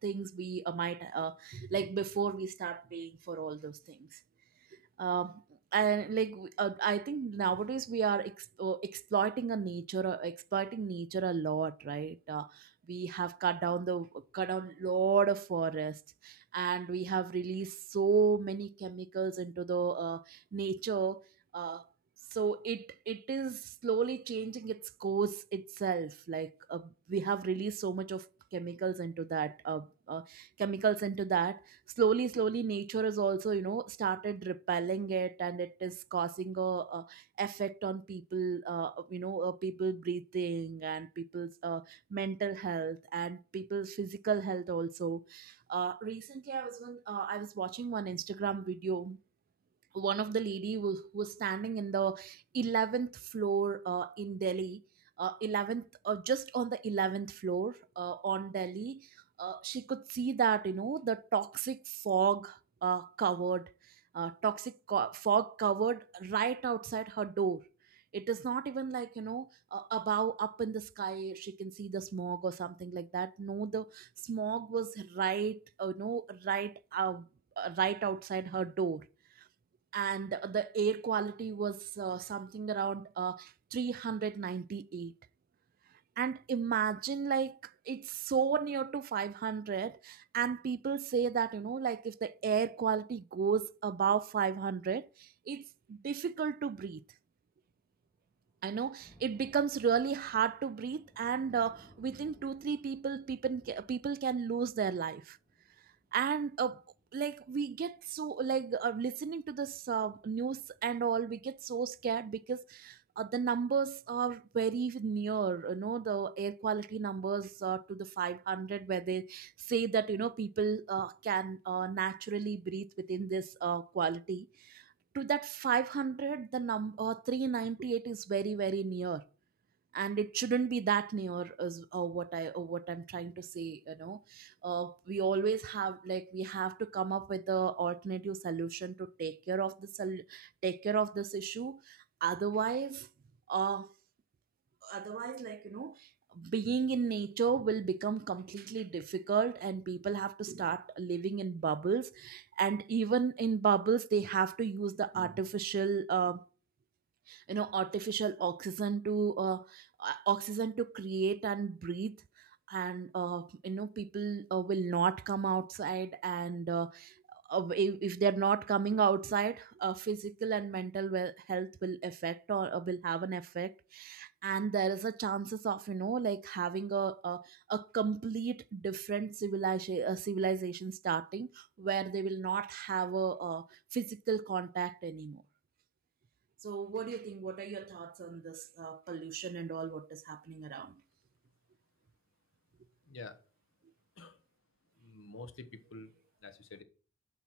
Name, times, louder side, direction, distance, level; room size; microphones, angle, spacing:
voice 1, 0.0-4.1 5.0-5.4 5.7-14.1 14.3-16.0 16.2-21.2 21.5-21.9 22.3-28.3 28.5-49.2 49.9-54.8 55.2-59.1 59.4-63.7 64.1-67.6 68.1-77.3 77.6-79.0 79.9-85.1 86.2-95.6 95.9-97.0 98.6-105.4 106.1-106.8 107.1-124.8 125.1-129.2 129.9-143.1 143.5-143.9 144.8-146.0 146.3-156.5 157.3-162.2 162.7-183.7 183.9-185.4 186.6-190.9, right 6 dB, 45° right, 0.3 m, -33 dB
sound 1, 98.1-98.2 98.7-112.2 112.6-112.7, equal, 20° left, 3.1 m, -63 dB
voice 2, 193.1-193.4 194.2-194.4 195.0-196.1 196.4-196.8, left 3 dB, 75° left, 1.0 m, -48 dB
7.0 x 6.0 x 5.7 m
head